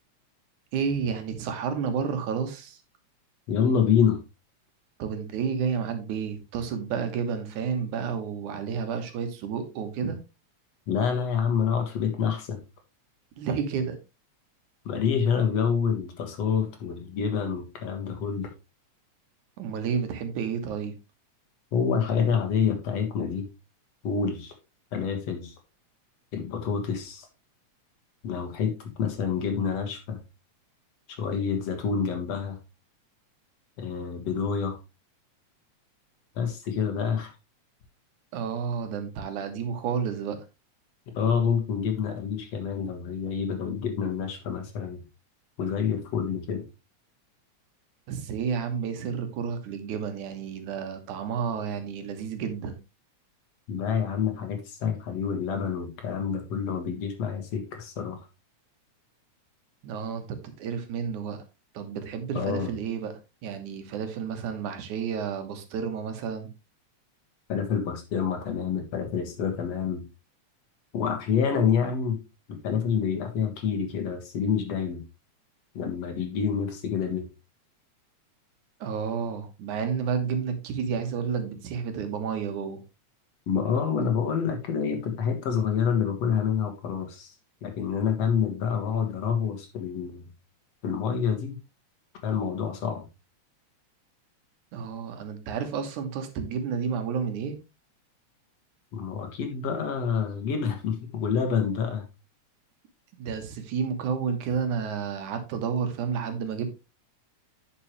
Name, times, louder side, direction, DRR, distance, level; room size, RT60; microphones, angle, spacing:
voice 1, 0.7-2.8 5.0-10.2 13.4-14.0 19.6-20.9 38.3-40.4 48.1-52.8 59.8-60.2 60.6-61.4 61.7-66.5 78.8-82.8 94.7-97.6 103.2-106.7, right 6 dB, 85° right, 7 dB, 2.8 m, -31 dB
voice 2, 3.5-4.2 10.9-12.6 14.9-18.5 21.7-23.5 24.0-24.5 24.9-25.5 26.3-27.3 28.2-30.2 31.2-32.6 33.8-34.8 36.4-37.3 41.2-45.0 45.6-46.6 53.7-58.2 62.3-62.7 67.5-70.0 70.9-72.2 72.5-75.0 75.7-77.3 83.5-87.3 87.6-90.3 90.8-91.6 92.2-93.0 98.9-102.1, left 7 dB, 60° left, 5 dB, 2.5 m, -27 dB
10.0 x 6.2 x 3.2 m, 0.26 s
omnidirectional pair, 3.4 m